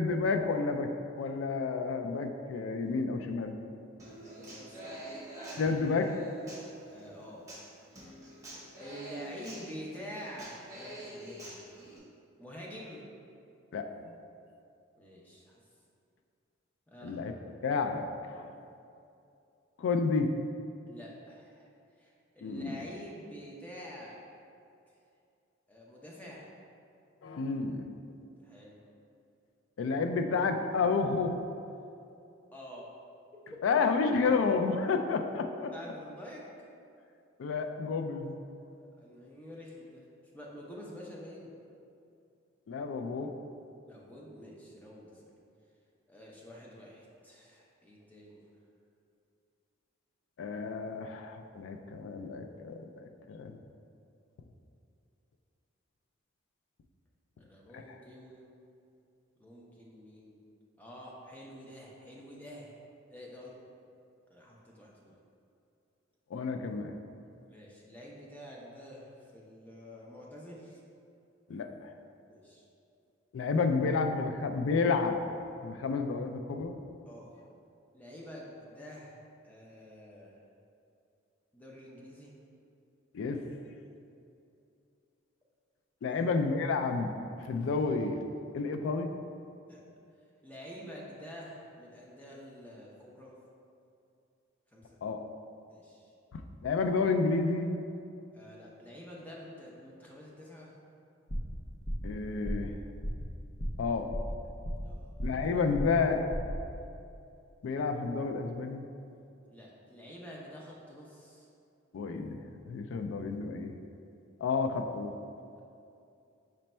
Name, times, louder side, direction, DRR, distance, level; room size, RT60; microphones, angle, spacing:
voice 1, 0.0-3.5 5.6-6.1 13.7-14.1 17.0-17.3 17.6-18.5 19.8-20.3 22.4-22.8 27.2-27.9 29.8-31.4 33.6-35.7 37.4-38.3 42.7-43.3 50.4-52.8 53.3-53.6 57.7-57.8 66.3-66.9 71.5-71.7 73.3-75.2 75.6-76.7 83.1-83.5 86.0-87.1 87.4-88.2 88.5-89.1 95.0-95.2 96.3-97.8 102.0-102.8 103.8-104.1 105.2-106.3 107.6-108.8 111.9-113.8 114.4-115.1, left 4 dB, 70° left, 6 dB, 0.3 m, -30 dB
Human voice / Acoustic guitar, 4.0-12.0, right 1 dB, 15° right, 0.8 m, -46 dB
voice 2, 4.1-5.0 6.9-7.5 8.2-8.3 8.8-11.8 12.4-13.1 15.0-15.6 16.9-17.2 20.9-21.7 22.0-24.2 25.7-26.5 28.4-28.8 32.5-32.9 33.5-33.6 35.7-36.4 39.0-41.5 43.9-45.3 46.1-48.4 57.4-58.5 59.4-60.4 60.8-62.8 63.1-63.5 64.3-65.2 67.4-70.8 72.3-72.6 77.1-77.4 77.9-80.4 81.5-82.3 86.0-86.3 89.7-89.8 90.4-93.3 94.7-95.0 95.7-96.1 98.3-100.7 104.8-105.4 109.5-111.5, equal, 10° left, -4 dB, 0.5 m, -48 dB
Heartbeat Fast, 101.3-101.6 101.9-102.1 102.5-102.7 103.0-103.3 103.6-103.9 104.1-104.9 105.2-105.5 105.8-106.1 106.3-106.6, equal, 45° left, 0.7 m, -35 dB
5.0 x 2.2 x 4.2 m, 2.6 s
head